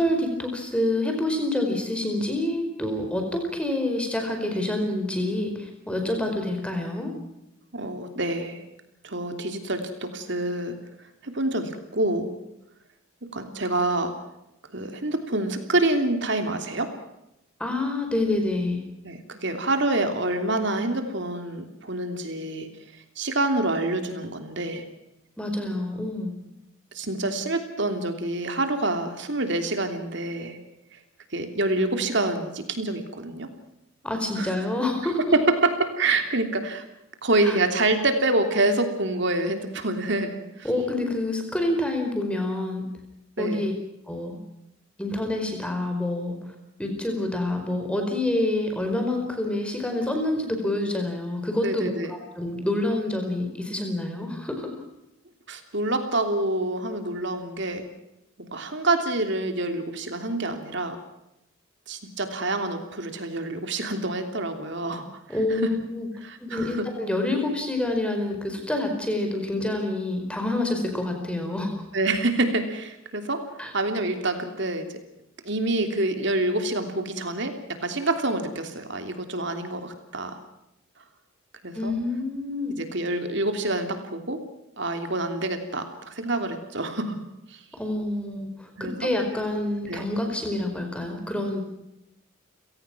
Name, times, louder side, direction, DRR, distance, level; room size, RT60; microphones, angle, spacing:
voice 1, 0.0-7.1 17.6-18.8 25.4-26.3 34.0-35.3 37.4-37.6 40.6-42.8 43.4-43.7 44.1-44.4 45.0-46.4 46.8-54.7 65.3-66.1 66.4-71.8 73.6-73.7 81.7-82.7 87.8-88.7 89.0-91.6, left 1 dB, 5° left, 4 dB, 4.7 m, -27 dB
voice 2, 7.7-8.6 9.0-10.8 11.2-12.3 13.3-14.1 14.7-16.9 19.0-22.7 23.2-24.8 26.9-30.6 30.9-31.0 31.3-33.5 34.4-34.6 35.3-36.8 37.2-40.7 43.4-43.6 51.6-52.1 55.5-57.9 58.4-61.0 61.9-65.1 65.5-65.7 66.2-66.9 71.9-73.4 73.7-74.9 75.4-77.6 77.8-80.4 81.6-81.9 82.7-84.4 84.8-87.2 87.5-87.6 88.8-89.1 89.9-90.0, right 2 dB, 55° right, 6 dB, 3.1 m, -27 dB
30.0 x 18.0 x 6.2 m, 0.87 s
head